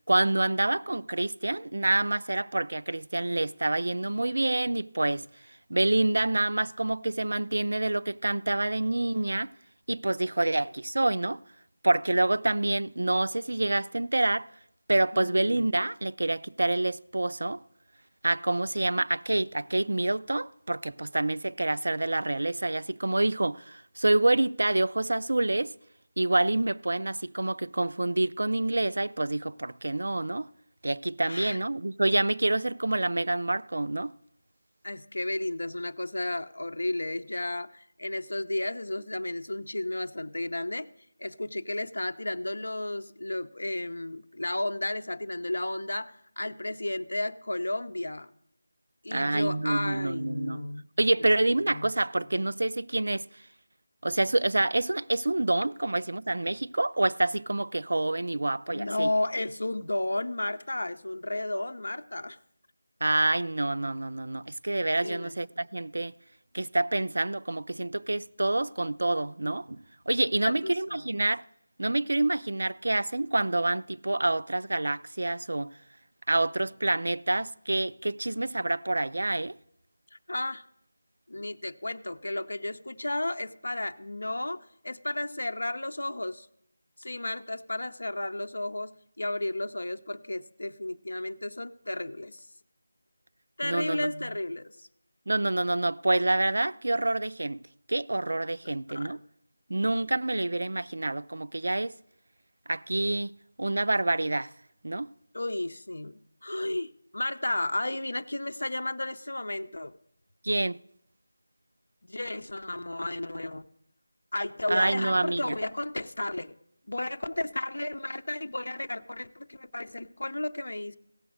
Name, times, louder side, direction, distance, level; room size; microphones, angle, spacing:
voice 1, 0.1-5.2 5.7-9.5 9.9-11.4 11.8-14.5 14.9-17.6 18.2-25.7 26.2-30.5 30.8-34.1 49.1-50.6 51.0-53.4 54.0-59.1 63.0-66.1 66.5-71.4 71.8-75.7 76.3-79.6 93.6-94.1 95.3-97.6 97.9-99.2 99.7-101.9 102.7-104.5 104.8-105.1 110.4-110.8 114.7-115.5, right 2 dB, 75° right, 0.4 m, -27 dB
voice 2, 15.1-15.7 31.3-31.6 34.8-40.9 41.2-48.3 49.0-50.9 51.7-51.9 58.7-62.4 65.0-65.3 70.4-71.1 80.1-80.6 81.3-86.5 87.0-92.5 93.6-94.9 98.9-99.2 105.3-109.9 112.1-113.7 114.3-116.5 116.9-121.0, left 1 dB, 90° left, 0.6 m, -33 dB
16.0 x 7.0 x 6.3 m
figure-of-eight pair, 175°, 0 cm